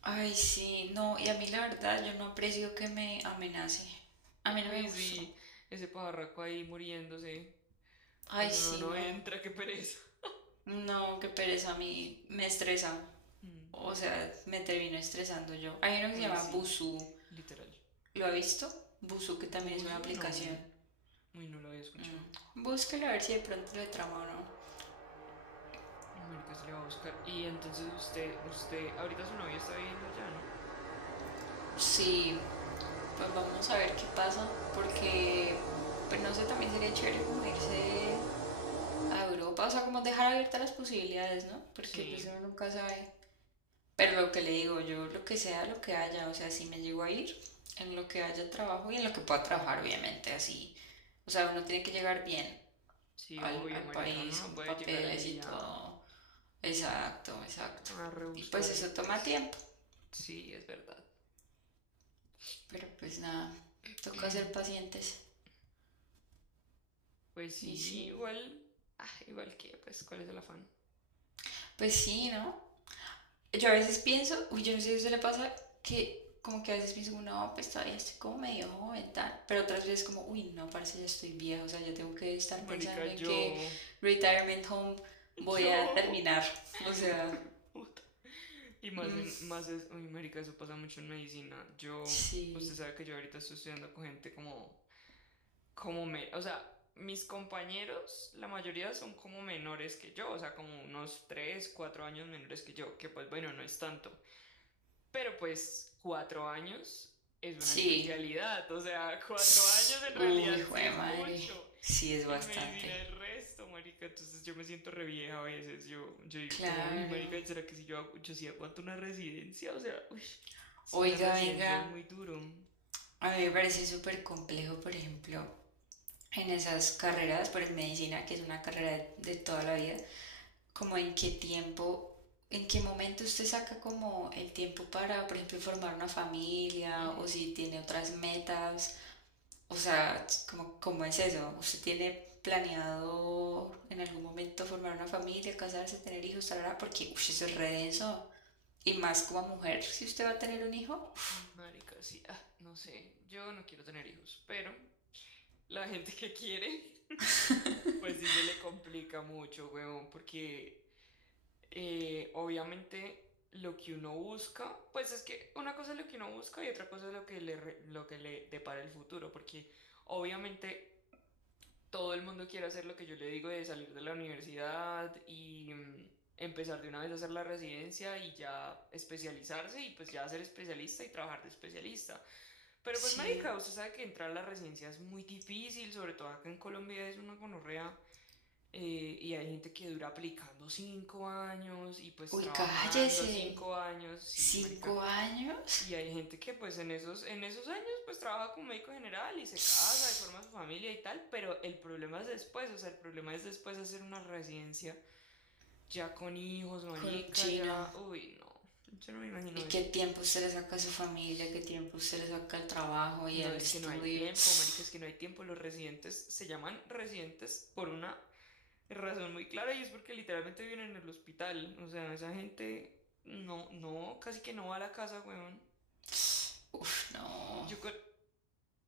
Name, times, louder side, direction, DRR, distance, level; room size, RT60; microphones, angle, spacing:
voice 1, 0.0-4.0 4.4-5.1 8.3-9.2 10.7-13.1 13.7-17.1 17.4-17.5 18.1-18.7 19.0-20.6 22.0-22.3 22.6-24.8 31.8-32.5 33.2-38.2 39.1-43.1 44.0-51.0 51.3-52.5 53.4-54.6 54.9-55.9 56.6-58.0 58.3-59.5 62.8-63.6 64.0-65.2 67.6-68.2 71.4-72.5 72.9-73.2 73.5-75.5 75.8-76.1 76.4-87.3 89.0-89.4 92.0-92.7 107.6-108.1 109.4-111.6 111.8-113.0 116.5-117.4 120.5-121.8 123.2-125.5 126.3-130.5 130.7-132.0 132.5-139.1 139.7-142.1 142.4-148.2 148.8-151.4 157.2-158.6 182.9-183.4 192.3-193.6 194.3-195.9 199.6-200.3 207.0-207.9 209.7-214.9 226.1-227.7, right 3 dB, 75° right, 4 dB, 1.4 m, -36 dB
voice 2, 4.6-7.5 7.9-10.3 12.0-12.1 13.4-13.8 16.1-16.7 17.3-17.8 19.5-20.7 21.3-22.3 26.1-30.5 41.8-42.4 53.2-55.8 56.1-56.2 57.8-59.4 60.1-60.8 62.4-62.6 63.8-64.6 67.4-68.6 69.0-70.7 82.6-83.8 85.4-86.1 86.7-87.4 87.7-87.9 88.2-92.2 92.5-95.3 95.8-96.6 97.0-104.7 105.1-107.1 107.4-120.5 120.9-122.6 136.0-136.1 137.0-137.3 151.3-157.5 158.0-161.3 161.7-163.1 163.5-170.7 171.9-176.1 176.4-188.4 188.7-195.2 195.8-205.6 205.9-208.3 208.9-209.8 211.2-211.6 213.3-222.9 223.2-225.6 227.3-227.9, equal, ahead, 3 dB, 1.1 m, -45 dB
sound 1, 22.9-39.7, right 3 dB, 55° right, 1.2 m, -42 dB
10.5 x 4.4 x 5.2 m, 0.63 s
omnidirectional pair, 1.1 m